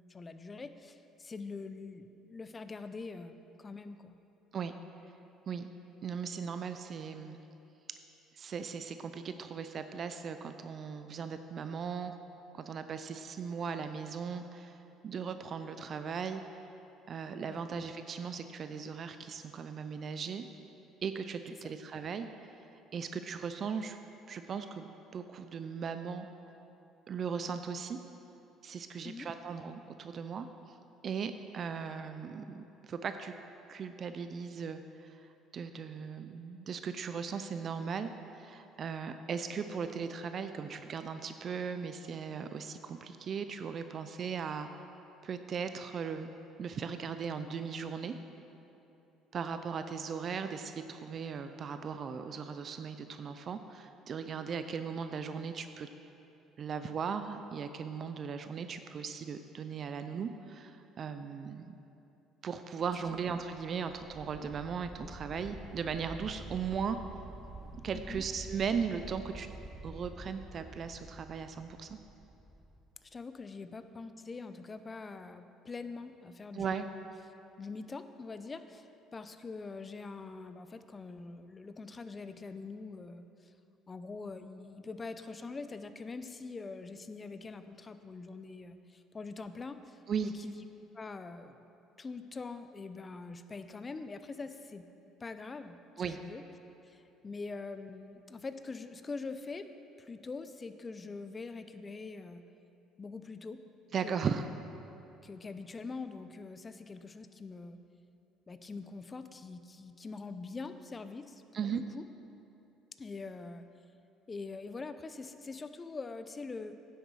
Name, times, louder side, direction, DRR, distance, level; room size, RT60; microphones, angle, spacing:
voice 1, 0.1-4.1 17.4-17.6 21.6-21.7 29.0-29.3 63.0-63.2 67.9-68.3 73.0-77.0 77.6-83.5 83.9-90.6 90.9-91.6 92.0-94.8 95.2-95.8 96.2-96.4 96.8-99.7 100.0-102.4 103.0-103.6 104.0-104.5 105.2-107.8 108.5-112.0 113.0-113.7 114.3-116.8, left 4 dB, 30° left, 10 dB, 0.6 m, -44 dB
voice 2, 6.0-7.4 8.3-12.1 12.5-16.4 17.1-20.5 21.0-22.6 22.9-24.0 24.3-26.3 27.1-28.0 28.6-30.5 31.0-33.3 33.7-44.7 45.2-46.3 46.6-48.2 49.3-55.9 56.6-61.7 62.4-67.0 67.8-69.5 69.8-72.0 76.5-76.8 90.1-90.3 96.0-96.2 103.9-104.4 111.5-111.8, right 6 dB, 45° right, 9 dB, 0.5 m, -38 dB
sound 1, 63.4-72.8, right 1 dB, 10° right, 0.8 m, -48 dB
10.0 x 7.9 x 4.8 m, 2.9 s
supercardioid pair, 85°, 0 cm